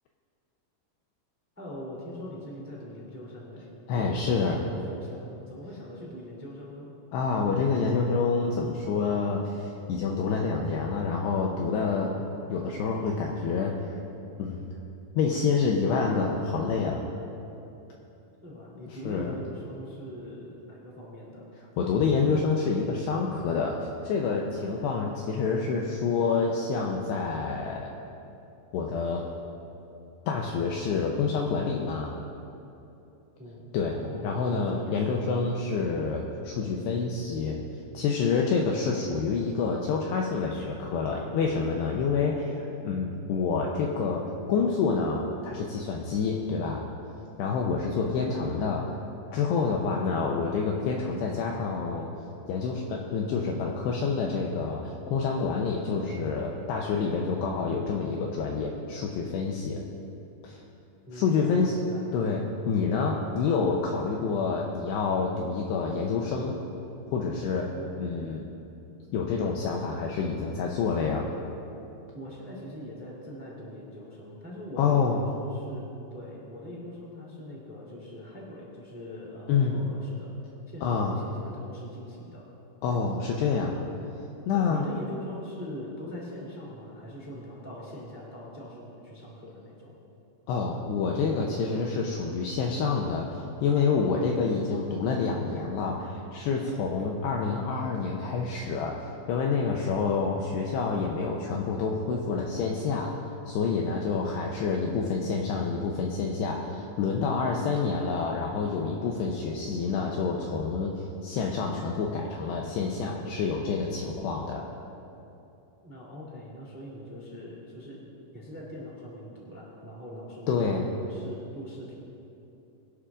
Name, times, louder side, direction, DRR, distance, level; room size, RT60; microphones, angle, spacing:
voice 1, 1.5-6.9 18.4-21.5 33.4-35.3 61.1-62.1 67.7-67.9 72.1-80.3 80.7-82.5 82.8-83.0 84.5-90.0 115.8-118.0 118.3-122.0, equal, 5° right, -5 dB, 1.5 m, -42 dB
voice 2, 3.9-4.6 7.1-13.7 14.4-14.6 15.2-17.0 19.0-19.3 21.8-27.9 28.7-29.3 30.3-32.2 33.7-34.0 34.2-37.6 37.9-46.8 47.4-49.0 49.3-52.1 52.5-59.8 60.4-60.6 61.1-61.8 62.1-66.6 67.1-68.4 69.1-71.2 74.8-75.2 79.5-79.8 80.8-81.2 82.8-83.8 84.4-84.9 90.5-103.1 103.5-114.6 120.5-120.9, left 5 dB, 90° left, 0 dB, 2.4 m, -28 dB
24.0 x 11.5 x 2.5 m, 2.8 s
omnidirectional pair, 5.8 m